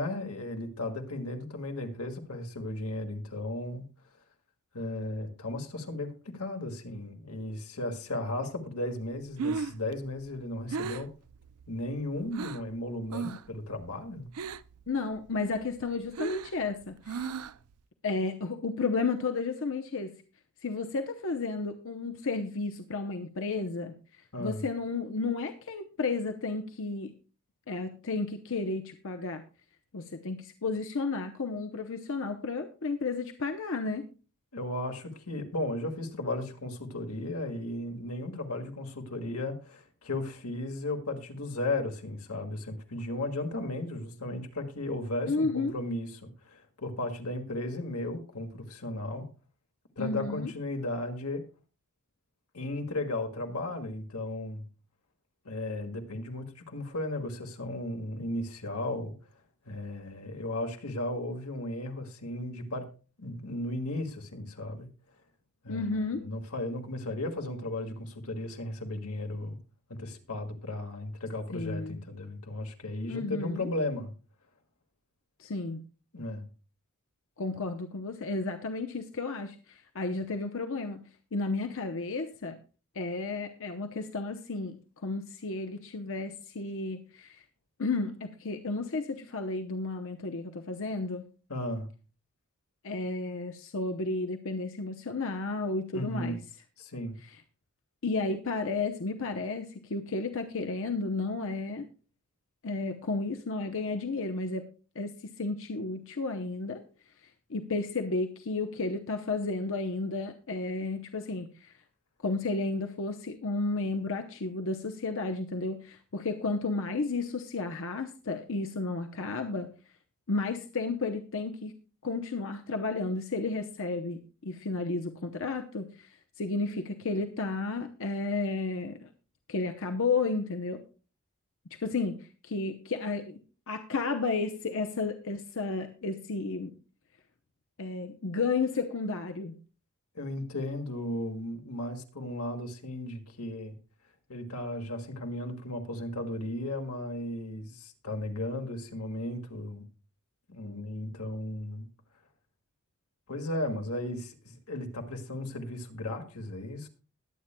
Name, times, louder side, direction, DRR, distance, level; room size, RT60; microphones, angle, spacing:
voice 1, 0.0-3.9 4.7-11.1 11.7-14.3 24.3-24.6 34.5-49.3 50.0-51.4 52.5-54.6 55.4-59.1 59.7-62.9 63.2-64.9 65.6-65.9 66.2-69.6 69.9-74.1 76.1-76.5 91.5-91.9 95.9-96.4 96.8-97.2 140.1-143.7 144.3-149.9 150.5-151.9 153.3-156.9, left 1 dB, 90° left, 4 dB, 1.9 m, -35 dB
Breathing, 9.1-12.7 13.1-13.6 13.8-14.8 15.2-17.7, right 5 dB, 85° right, 0.5 m, -37 dB
voice 2, 14.9-17.3 18.0-20.1 20.6-27.1 27.7-29.4 29.9-34.0 45.3-45.7 50.0-50.5 65.7-66.2 71.5-72.0 73.1-73.7 75.4-75.8 77.4-81.0 81.3-82.6 82.9-84.8 85.0-87.4 87.8-91.2 92.8-96.4 97.2-97.4 98.0-101.9 102.6-104.7 105.0-106.8 107.2-111.7 112.2-119.7 120.3-121.7 122.0-129.1 129.5-130.8 131.8-133.4 133.7-136.7 137.8-139.5, left 3 dB, 60° left, 6 dB, 0.8 m, -32 dB
21.0 x 8.8 x 2.2 m, 0.36 s
head